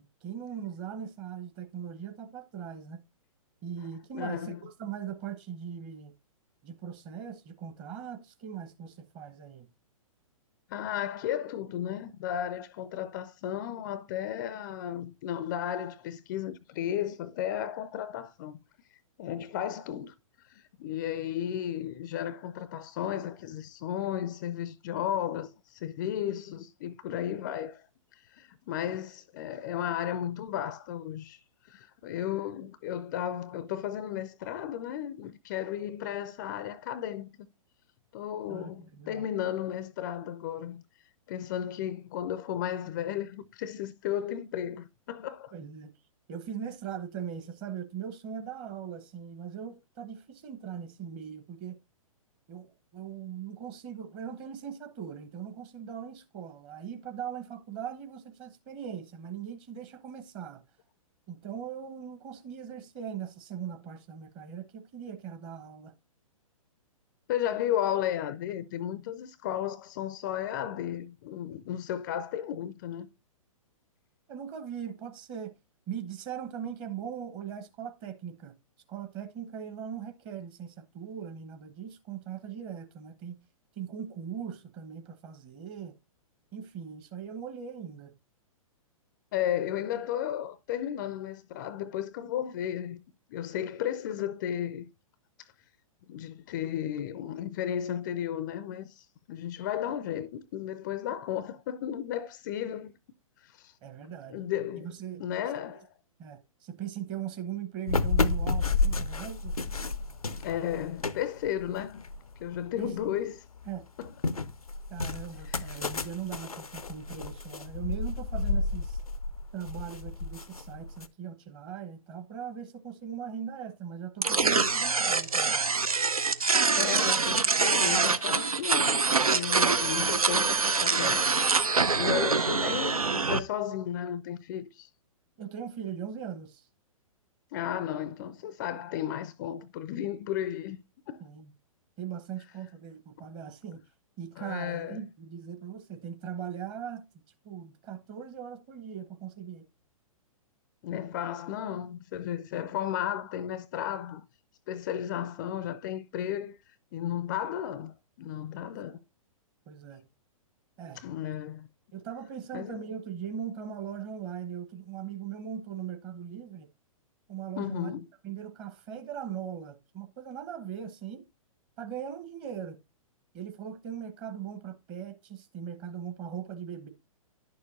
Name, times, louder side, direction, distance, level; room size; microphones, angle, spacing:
voice 1, 0.0-3.0 3.6-6.1 6.6-9.7 38.5-39.3 45.5-45.9 46.3-51.8 52.5-60.6 61.3-65.9 74.3-75.5 75.9-78.5 78.9-83.4 83.8-86.0 86.5-88.1 103.8-104.4 104.8-105.2 106.2-109.5 112.8-112.9 113.7-113.9 114.9-119.0 119.5-125.6 135.4-136.7 141.2-141.5 142.0-143.8 144.2-147.1 147.4-149.7 158.6-158.7 159.7-160.0 160.8-161.0 161.9-166.7 167.3-167.9 168.2-171.2 171.8-172.8 173.3-176.9, right 8 dB, 30° right, 1.1 m, -40 dB
voice 2, 4.1-4.6 10.7-18.6 19.2-20.1 20.5-27.9 28.3-31.4 31.7-37.3 38.1-40.8 41.3-45.5 67.3-73.1 89.3-93.0 93.3-94.9 96.1-102.9 103.4-103.7 104.3-104.9 105.2-105.9 110.4-112.1 112.4-113.4 114.0-114.1 115.5-115.6 126.7-134.9 137.5-140.8 141.1-141.2 144.4-145.0 150.8-154.2 154.7-156.6 156.9-159.0 160.9-161.7 162.5-162.8 167.6-168.1, left 10 dB, 35° left, 0.5 m, -34 dB
sound 1, 107.9-113.1 113.4-121.1, left 3 dB, 85° left, 0.6 m, -31 dB
sound 2, 124.2-133.4, right 4 dB, 80° right, 0.6 m, -25 dB
10.5 x 6.7 x 2.5 m
figure-of-eight pair, 115°, 18 cm